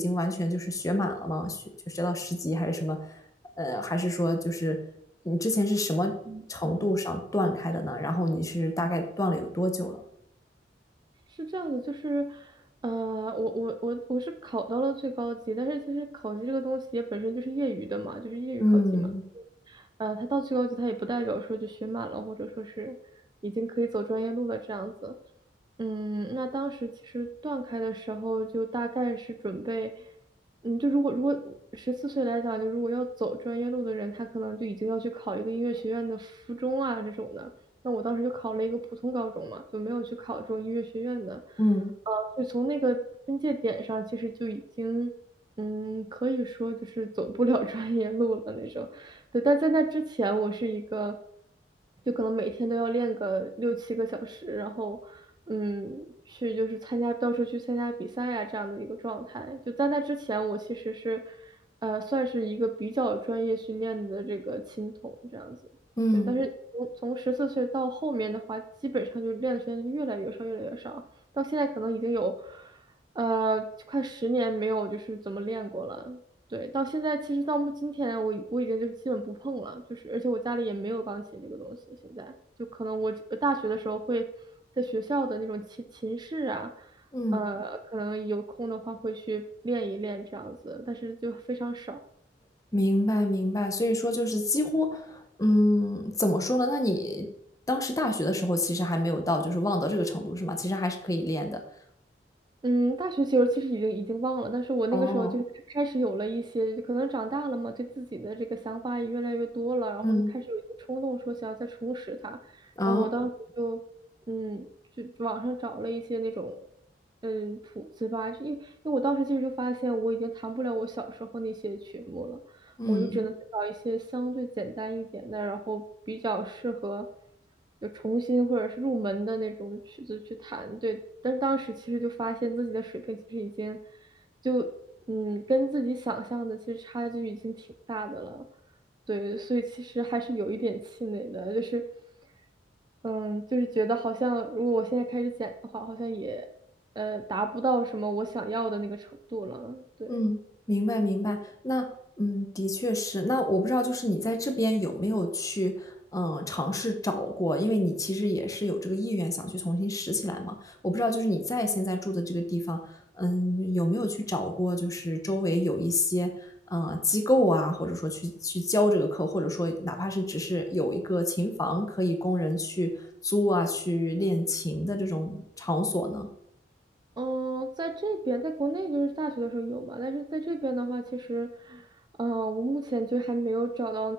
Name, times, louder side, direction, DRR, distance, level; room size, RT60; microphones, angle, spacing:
voice 1, 0.0-3.0 3.6-4.8 5.2-6.2 6.5-10.0 18.6-19.2 41.6-41.9 66.0-66.3 87.1-87.5 92.7-97.3 97.7-101.6 104.9-105.4 110.0-110.3 112.8-113.1 122.8-123.2 150.1-150.4 150.7-162.8 163.2-172.9 173.2-176.3, left 1 dB, 20° left, 5 dB, 0.9 m, -27 dB
voice 2, 6.3-6.9 11.4-19.1 19.4-23.0 23.4-25.2 25.8-30.1 30.6-37.5 37.8-41.6 42.1-43.0 43.3-45.1 45.6-51.2 52.1-61.6 61.8-65.6 66.1-71.0 71.3-72.8 73.2-76.2 76.5-82.3 82.6-84.3 84.8-85.7 85.9-86.9 87.3-92.0 102.6-105.5 105.7-113.3 113.6-113.8 114.3-114.7 115.0-116.6 117.2-127.1 127.8-133.8 134.4-134.7 135.1-138.4 139.1-141.8 143.0-146.5 147.0-150.2 177.2-181.9 182.2-184.1, right 2 dB, 25° right, 8 dB, 0.4 m, -31 dB
6.8 x 6.5 x 3.7 m, 0.73 s
head